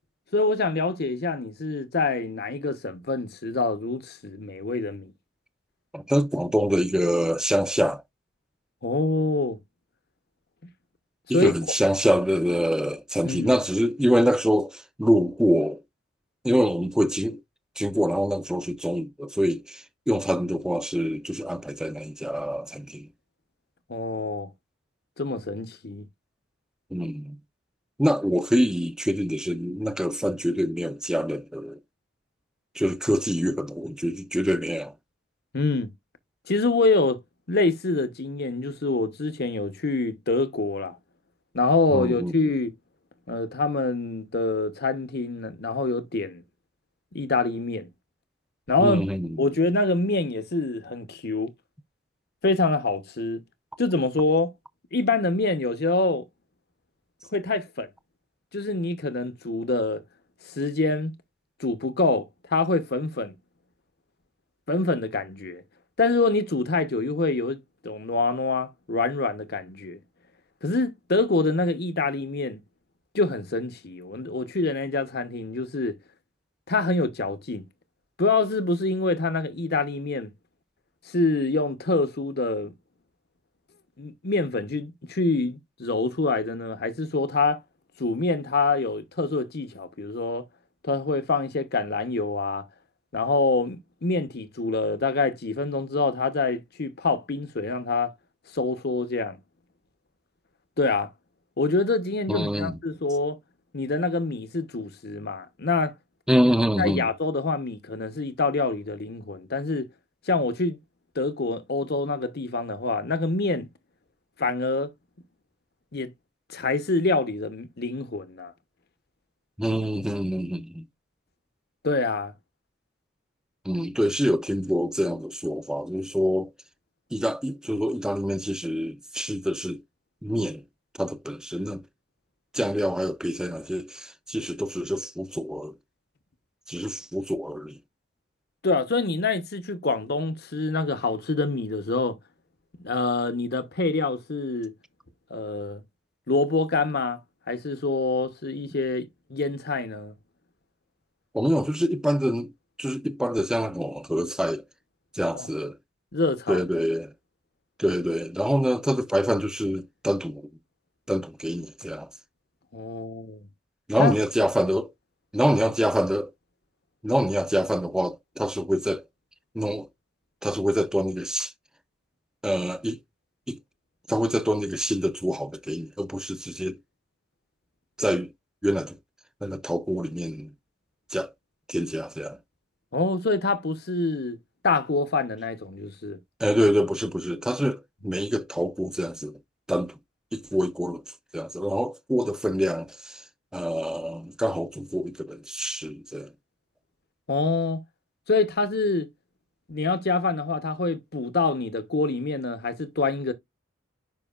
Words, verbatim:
所以我想了解一下，你是在哪一个省份吃到如此美味的米？它是广东的一个乡下，哦，所以一个很乡下的的餐厅。那嗯只是因为那个时候路过，因为我们会经经过，然后那个时候是中午的，所以用餐的话是就是安排在那一家餐厅。哦，这么神奇。嗯，那我可以确定的是，那个饭绝对没有加任何就是科技与很我觉得绝对没有。嗯，其实我有类似的经验，就是我之前有去德国啦，然后有嗯去呃他们的餐厅呢，然后有点意大利面，然后嗯嗯我觉得那个面也是很 Q，非常的好吃。就怎么说，一般的面有时候会太粉，就是你可能煮的时间煮不够，它会粉粉粉粉的感觉。但是如果你煮太久，又会有一种糯糯软软的感觉。可是德国的那个意大利面就很神奇，我我去的那家餐厅就是它很有嚼劲，不知道是不是因为它那个意大利面是用特殊的面粉去去揉出来的呢，还是说它煮面它有特殊的技巧，比如说它会放一些橄榄油啊，然后面体煮了大概几分钟之后，它再去泡冰水让它收缩这样。对啊，我觉得这经验就很像嗯是说，你的那个米是主食嘛，那嗯嗯在亚嗯洲的话，米可能是一道料理的灵魂，但是像我去德国、欧洲那个地方的话，那个面反而也才是料理的灵魂呐、嗯嗯嗯嗯对啊，嗯，对，是有听过这样的说法，就是说意大意，就是说意大利面其实吃的是面它的本身的酱料还有配菜那些，其实都只是辅佐而只是辅佐而已。对啊，所以你那一次去广东吃那个好吃的米的时候，呃，你的配料是呃萝卜干吗？还是说是一些腌菜呢？我们有就是一般的，就是一般的像那种合菜这样哦，子。热炒的。对对对对，然后呢，它的白饭就是单独单独给你这样子，哦，那然后你要加饭的，然后你要加饭的，然后你要加饭的话，它是会在弄，它是会再端那个新呃一一，它会再端那个新的煮好的给你，而不是直接在原来的那个陶锅里面加添加这样。哦，所以它不是大锅饭的那一种，就是哎，对对，不是不是，它是每一个陶锅这样子单独一锅一锅的煮这样子，然后锅的分量，呃，刚好足够一个人吃这样。哦，所以它是你要加饭的话，它会补到你的锅里面呢，还是端一个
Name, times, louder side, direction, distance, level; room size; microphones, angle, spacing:
voice 1, 0.3-5.1 8.8-9.6 11.3-11.5 13.2-13.5 23.9-24.5 25.2-26.1 35.5-35.9 36.5-37.2 37.5-41.0 41.5-42.7 43.3-46.4 47.1-47.9 48.7-49.0 49.4-51.5 52.4-53.4 53.8-54.5 54.9-56.3 57.3-57.9 58.5-60.0 60.5-61.1 61.6-62.2 62.5-63.3 64.7-65.6 66.0-70.0 70.6-72.6 73.1-76.0 76.7-77.6 78.2-80.3 81.0-82.7 84.0-87.6 88.0-90.5 90.8-92.6 93.1-98.1 98.5-99.4 100.8-101.1 101.6-103.4 103.7-105.9 106.8-109.9 110.3-110.8 111.1-113.7 114.4-114.9 115.9-116.1 116.5-118.5 121.8-122.3 138.6-142.2 142.8-144.7 145.3-145.8 146.3-147.2 147.5-150.1 155.3-155.5 156.1-156.6 162.7-163.4 164.0-164.1 182.9-184.4 184.6-186.2 197.3-197.8 198.3-199.1 199.7-203.3, left 3 dB, 50° left, 1.0 m, -25 dB
voice 2, 5.9-8.0 11.3-15.8 16.4-17.4 17.8-23.1 26.9-27.4 28.0-31.8 32.8-34.9 41.9-42.3 48.8-49.3 102.3-102.8 106.3-107.1 119.6-120.8 123.6-126.5 127.1-129.8 130.2-130.6 131.0-131.8 132.5-135.7 136.7-137.8 151.3-152.5 152.8-154.6 155.1-155.8 156.5-157.1 157.8-160.5 161.1-162.1 163.9-164.9 165.3-166.3 167.0-169.0 169.5-169.9 170.4-171.5 172.4-173.0 173.5-173.6 174.1-176.8 178.0-178.3 178.6-179.0 179.4-180.5 181.1-181.3 181.7-182.4 186.4-189.4 189.7-190.0 190.3-191.0 191.3-193.2 193.5-196.3, equal, 5° right, 0.6 m, -25 dB
10.5 x 5.3 x 2.4 m
head